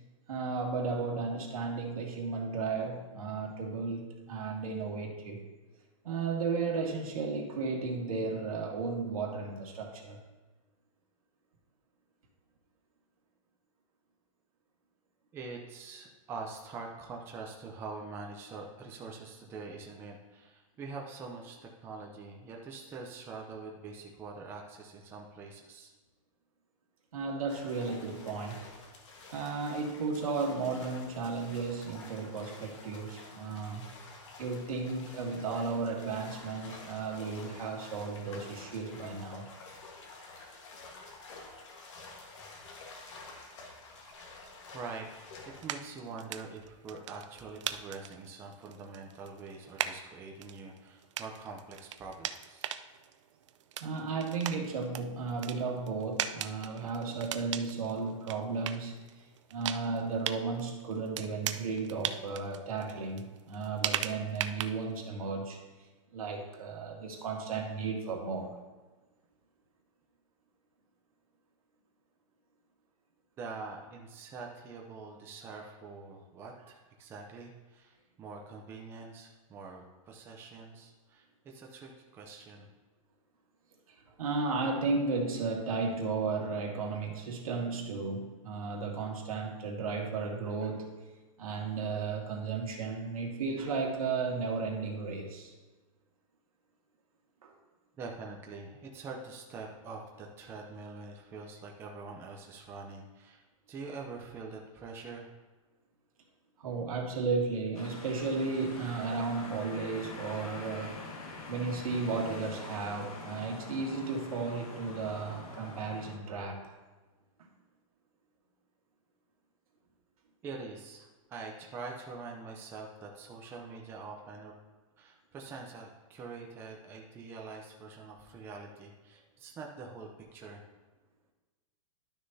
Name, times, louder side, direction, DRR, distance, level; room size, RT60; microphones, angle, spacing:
voice 1, 0.3-5.4 6.0-10.2 27.1-28.7 29.3-33.9 34.4-39.5 53.8-59.0 59.5-65.6 66.1-68.5 84.2-90.9 91.4-95.5 97.4-97.5 106.6-111.0 111.5-116.6, right 4 dB, 90° right, 1 dB, 1.9 m, -34 dB
voice 2, 15.3-25.9 44.7-45.3 45.6-52.7 73.4-82.7 98.0-105.3 120.4-124.5 125.0-130.6, right 4 dB, 15° right, 0 dB, 0.6 m, -45 dB
sound 1, 27.5-45.9, left 3 dB, 55° left, 1.5 m, -50 dB
sound 2, 45.5-65.1, right 10 dB, 60° right, 0.4 m, -39 dB
sound 3, 107.7-116.2, left 3 dB, 85° left, 1.7 m, -45 dB
11.5 x 6.4 x 2.7 m, 1.2 s
hypercardioid pair, 165°, 18 cm